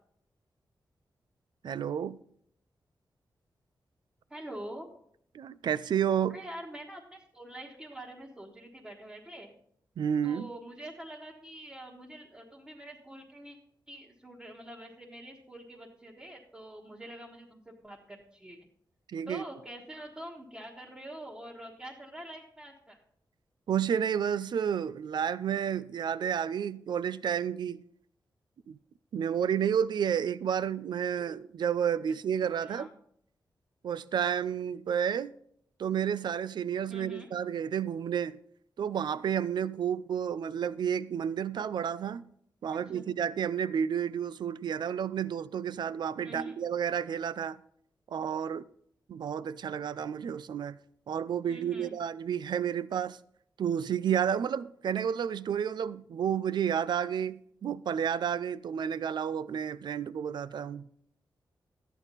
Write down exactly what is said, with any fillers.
Hello. Hello. कैसी हो? अरे यार, मैं ना अपने स्कूल लाइफ के बारे में सोच रही थी बैठे बैठे। हम्म। तो मुझे ऐसा लगा कि अ, मुझे अ, तुम भी मेरे स्कूल के ही स्टूडेंट, मतलब ऐसे मेरे स्कूल के बच्चे थे, तो मुझे लगा मुझे तुमसे बात करनी चाहिए। ठीक है। तो कैसे हो तुम, क्या कर रहे हो, और क्या चल रहा है लाइफ में आजकल? कुछ नहीं, बस लाइफ में यादें आ गई कॉलेज टाइम की। मेमोरी नहीं होती है। एक बार मैं जब बीसीए कर रहा था, अच्छा। उस टाइम पे तो मेरे सारे सीनियर्स हम्म मेरे हम्म। साथ गए थे घूमने। तो वहां पे हमने खूब, मतलब कि एक मंदिर था बड़ा सा, वहां पे अच्छा। पीछे जाके हमने वीडियो वीडियो शूट किया था, मतलब अपने दोस्तों के साथ वहां पे हम्म हम्म। डांडिया वगैरह खेला था। और बहुत अच्छा लगा था मुझे उस समय। और वो हम्म वीडियो हम्म। मेरा आज भी है मेरे पास। तो उसी की याद आ, मतलब कहने का मतलब स्टोरी, मतलब वो मुझे याद आ गई, वो पल याद आ गई, तो मैंने कहा लाओ अपने फ्रेंड को बताता हूँ।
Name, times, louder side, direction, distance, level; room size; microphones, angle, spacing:
voice 1, 1.6-2.2 5.3-6.4 10.0-10.5 19.1-19.4 23.7-27.8 28.7-28.8 29.1-32.9 33.8-35.3 35.8-38.4 38.8-42.3 42.6-47.6 48.1-48.7 49.1-50.8 51.1-53.2 53.6-60.9, right 8 dB, 75° right, 0.4 m, -31 dB
voice 2, 4.3-4.9 6.3-9.5 10.2-13.6 13.9-18.6 19.3-23.0 32.6-32.9 36.9-37.3 42.7-43.1 46.2-46.6 51.5-52.0, right 1 dB, 10° right, 1.3 m, -45 dB
13.0 x 9.1 x 4.0 m
wide cardioid pair, 165°, 8 cm